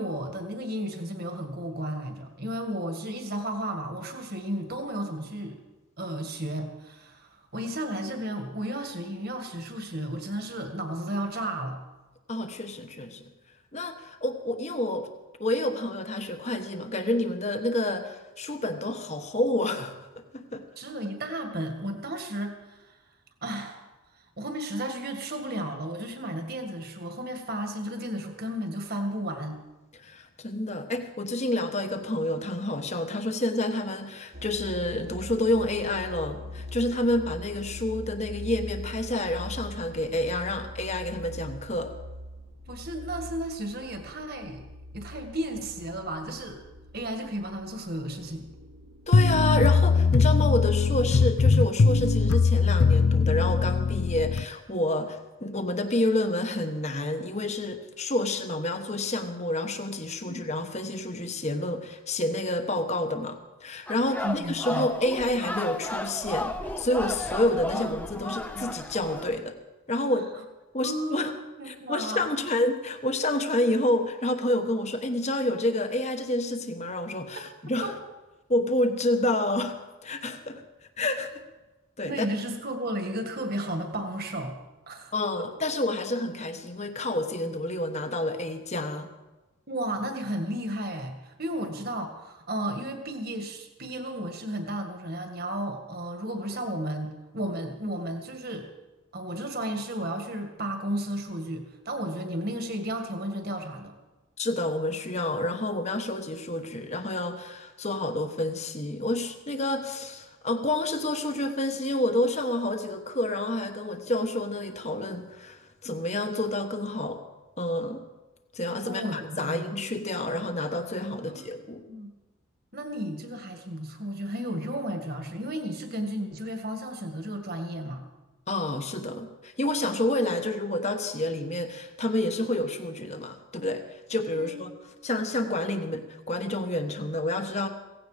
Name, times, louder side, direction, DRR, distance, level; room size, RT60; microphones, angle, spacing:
voice 1, 0.0-5.6 6.0-11.8 20.8-23.0 23.4-23.9 24.4-29.6 42.7-44.7 44.9-46.6 46.9-48.5 60.2-60.4 64.2-64.9 67.8-68.7 70.8-72.4 77.8-77.9 82.0-84.6 84.9-85.1 89.7-98.7 99.1-103.9 118.8-119.7 121.3-122.1 122.7-128.1 134.3-134.6, right 1 dB, 45° right, 5 dB, 1.9 m, -33 dB
voice 2, 12.3-13.2 13.7-15.1 15.4-20.0 20.3-20.6 30.0-41.9 49.1-69.6 69.9-70.3 70.7-71.3 71.7-77.9 78.5-79.8 80.0-80.6 81.0-81.4 82.0-82.3 85.1-89.1 104.4-117.2 117.6-118.0 118.5-121.8 128.5-134.7 135.0-137.7, left 1 dB, 30° left, 7 dB, 1.2 m, -29 dB
sound 1, 34.3-51.8, left 1 dB, 80° right, 2.6 m, -43 dB
sound 2, 49.1-54.4, left 4 dB, 70° left, 0.5 m, -21 dB
sound 3, 63.9-69.4, left 1 dB, 10° left, 0.7 m, -34 dB
16.5 x 16.0 x 5.1 m, 1.2 s
head